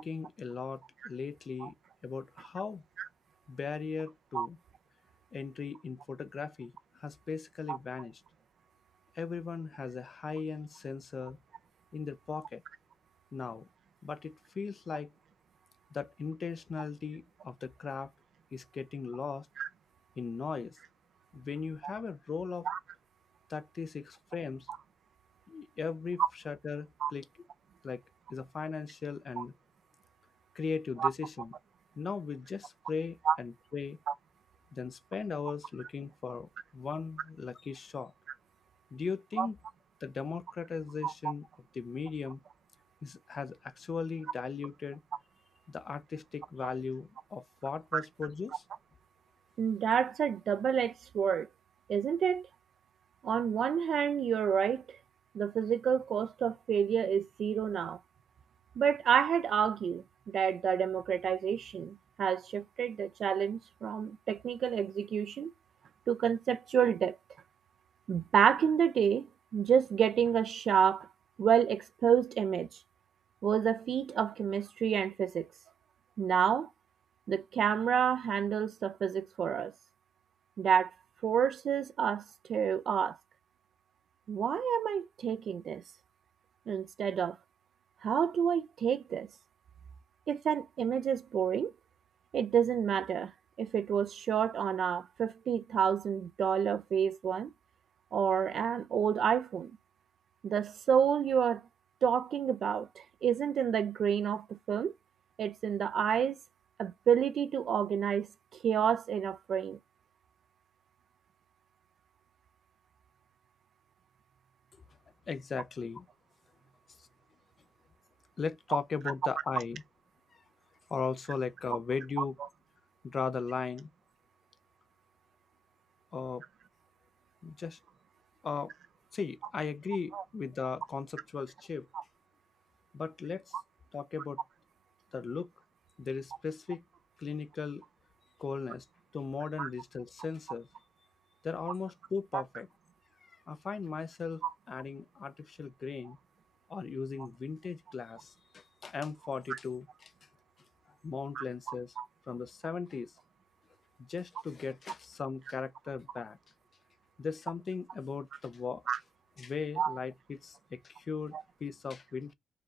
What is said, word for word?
thinking a lot lately about how barrier to entry in photography has basically vanished. Everyone has a high-end sensor in their pocket now, but it feels like that intentionality of the craft is getting lost in noise. When you have a roll of thirty-six frames, every shutter click like is a financial and creative decision. Now we just spray and pray, then spend hours looking for one lucky shot. Do you think the democratization of the medium is, has actually diluted the artistic value of what was produced? That's a double edged sword, isn't it? On one hand, you're right, the physical cost of failure is zero now. But I had argued that the democratization has shifted the challenge from technical execution to conceptual depth. Back in the day, just getting a sharp, well exposed image was a feat of chemistry and physics. Now, the camera handles the physics for us. That forces us to ask, why am I taking this? Instead of, how do I take this? If an image is boring, it doesn't matter if it was shot on a fifty thousand dollars Phase one or an old iPhone. The soul you are talking about isn't in the grain of the film, it's in the eye's ability to organize chaos in a frame. Exactly. Let's talk about the eye, or also like uh, where do you draw the line? Uh, just uh, See, I agree with the conceptual shift, but let's talk about the look. There is specific clinical coolness to modern digital sensors. They're almost too perfect. I find myself adding artificial grain or using vintage glass M forty-two mount lenses from the seventies just to get some character back. There's something about the wa- way light hits a cured piece of vintage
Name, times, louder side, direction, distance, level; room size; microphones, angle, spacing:
voice 1, 0.0-1.7 2.0-2.8 3.5-4.6 5.3-8.2 9.1-11.4 11.9-12.6 13.3-13.7 14.0-15.1 15.9-18.1 18.5-19.5 20.2-20.8 21.3-22.7 23.5-24.7 25.5-26.2 26.5-27.2 27.8-28.0 28.3-29.5 30.5-31.5 32.0-34.0 34.7-38.1 38.9-39.6 40.0-41.5 41.7-42.4 43.0-45.0 45.7-48.6 115.3-116.0 118.4-119.8 120.9-122.4 123.0-123.9 126.1-126.4 127.4-127.8 128.4-128.7 129.1-131.9 132.9-133.5 133.9-134.4 135.1-135.5 136.0-136.8 137.2-137.8 138.4-138.8 139.1-140.7 141.4-142.7 143.5-146.2 146.7-150.1 151.0-151.9 152.3-153.1 154.0-156.4 157.2-158.8 159.4-162.3, left 5 dB, 45° left, 0.5 m, -38 dB
voice 2, 49.6-51.5 51.9-52.5 53.2-54.8 55.3-58.0 58.8-65.5 66.1-67.2 68.1-69.3 69.5-71.1 71.4-72.7 73.4-75.5 76.2-76.7 77.3-79.7 80.6-80.9 81.2-82.2 82.5-83.2 84.3-85.8 86.7-87.4 88.0-89.3 90.3-91.7 92.3-93.3 93.6-97.5 98.1-99.7 100.4-101.6 102.0-104.9 105.4-106.4 106.8-108.3 108.6-109.8 130.1-130.2 131.9-132.0 139.6-139.7 142.3-142.4 144.4-144.5 149.5-149.6 151.4-151.5 152.0-152.1 158.9-159.0 159.8-159.9, right 8 dB, 70° right, 0.5 m, -29 dB
4.7 x 3.1 x 2.4 m
cardioid pair, 115°, 0 cm